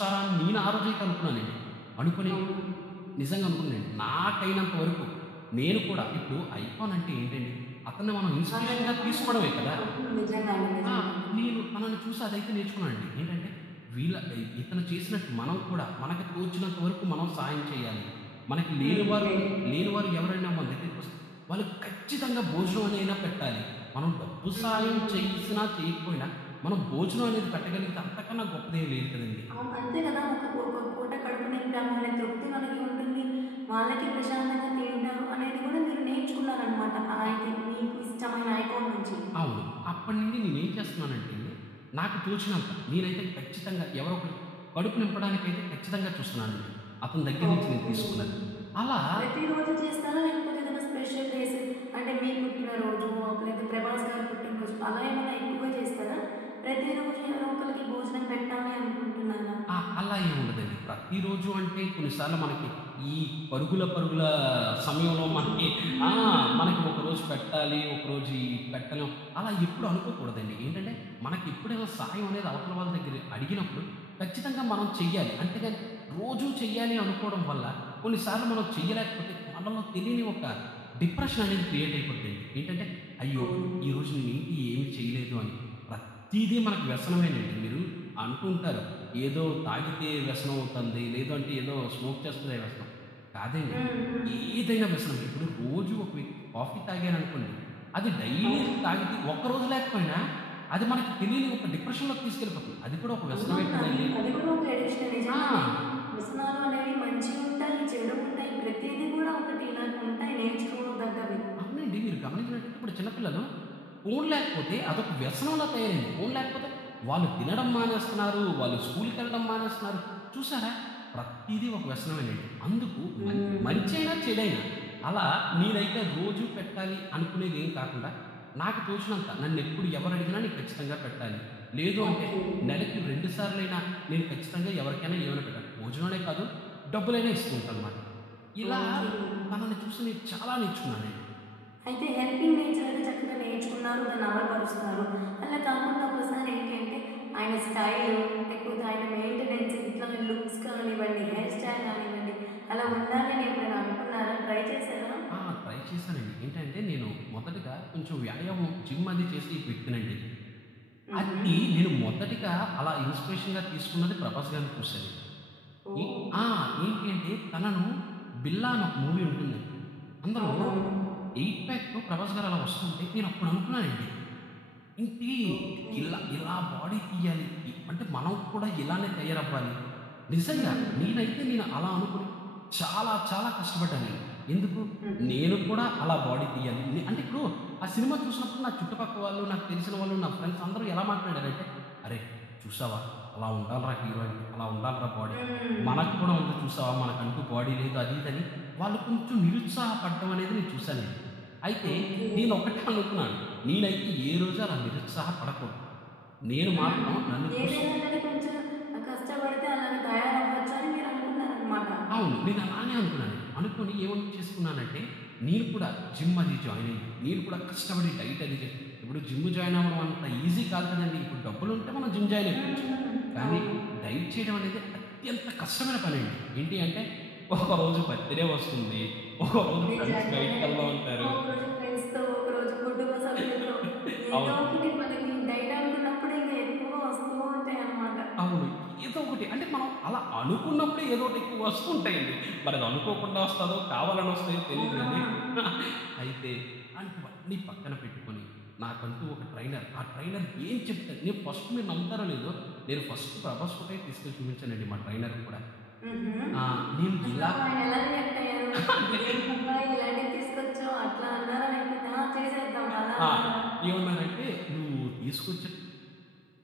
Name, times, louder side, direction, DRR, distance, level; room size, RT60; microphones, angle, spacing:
voice 1, 0.0-1.6 2.0-2.4 3.2-5.1 5.5-7.5 7.8-9.8 10.8-13.5 13.9-18.1 18.5-21.1 21.5-23.6 23.9-26.3 26.6-29.4 37.2-37.3 39.3-41.6 41.9-44.4 44.7-46.7 47.0-48.3 48.7-49.3 59.7-62.7 63.0-69.1 69.3-73.8 74.2-75.8 76.1-77.7 78.0-80.6 80.9-82.9 83.2-83.5 83.8-85.5 85.9-86.0 86.3-88.8 89.1-92.9 93.3-93.8 94.2-96.2 96.5-97.5 97.9-100.3 100.7-104.1 105.3-105.8 111.6-113.5 114.0-116.7 117.0-120.0 120.3-120.8 121.1-124.6 125.0-128.1 128.5-131.4 131.7-132.3 132.6-136.5 136.9-137.9 138.5-139.0 139.5-141.2 152.8-153.0 155.3-160.2 161.1-165.1 165.9-166.1 166.3-168.0 168.3-169.6 170.2-170.7 171.3-174.1 175.0-175.6 175.9-179.8 180.3-182.3 182.7-184.2 184.5-184.9 185.2-187.5 187.8-191.6 192.0-192.2 192.6-193.0 193.3-195.4 195.8-198.5 198.8-201.1 201.6-202.0 202.3-203.4 203.6-205.7 206.4-207.8 212.1-215.1 215.4-218.7 219.0-222.9 223.3-223.6 224.0-224.9 225.2-227.1 227.5-229.1 229.4-231.3 233.3-233.4 234.1-234.6 238.4-245.2 245.6-246.6 246.9-247.6 247.8-248.5 248.8-252.5 252.9-255.6 256.5-257.5 258.7-259.4 262.9-263.4 263.8-265.7, left 1 dB, 10° left, -1 dB, 0.7 m, -31 dB
voice 2, 2.3-2.7 8.5-9.3 9.8-11.3 18.8-19.4 24.5-25.3 29.5-39.3 47.4-48.2 49.2-59.6 65.3-66.7 83.3-83.7 93.7-94.4 98.4-98.8 103.3-105.7 106.1-111.4 123.2-123.7 132.0-132.6 138.6-139.3 141.8-155.2 161.1-161.6 165.8-166.4 170.4-171.0 175.4-176.1 180.5-181.0 185.0-185.3 195.3-196.0 201.8-202.5 206.7-207.1 207.5-212.1 222.5-223.8 229.8-230.9 231.2-233.8 234.2-238.3 244.7-245.4 256.0-256.6 257.4-258.7 259.1-263.6, equal, 15° right, -4 dB, 2.5 m, -31 dB
25.0 x 8.5 x 4.3 m, 2.9 s
head